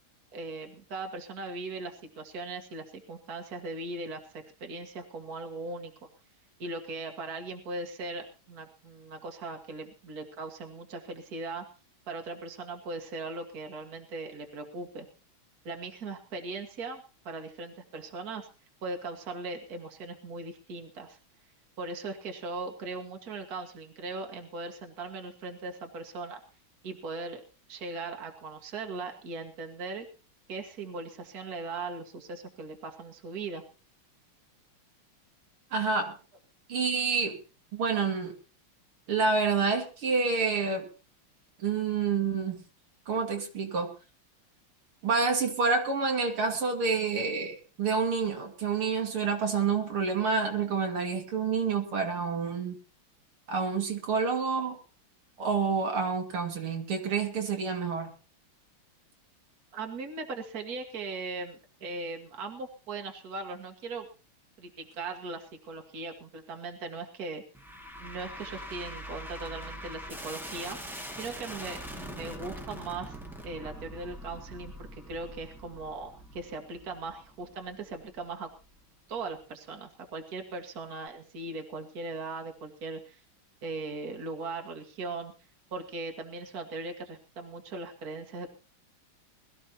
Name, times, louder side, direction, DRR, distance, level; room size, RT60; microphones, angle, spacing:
voice 1, 0.3-5.9 6.6-11.6 12.1-15.1 15.6-18.5 18.8-21.2 21.8-26.4 26.8-27.4 27.7-30.1 30.5-33.6 59.7-64.1 64.6-67.4 68.0-73.2 73.4-78.5 79.1-83.2 83.6-85.3 85.7-88.5, right 3 dB, 45° right, 3 dB, 2.1 m, -39 dB
voice 2, 35.7-36.1 36.7-37.4 37.7-38.3 39.1-40.9 41.6-42.6 43.1-43.9 45.0-52.8 53.5-54.8 55.4-58.1, right 5 dB, 80° right, 2 dB, 3.2 m, -28 dB
sound 1, 67.5-78.8, equal, ahead, 1.7 m, -43 dB
22.0 x 14.0 x 2.9 m, 0.35 s
omnidirectional pair, 2.3 m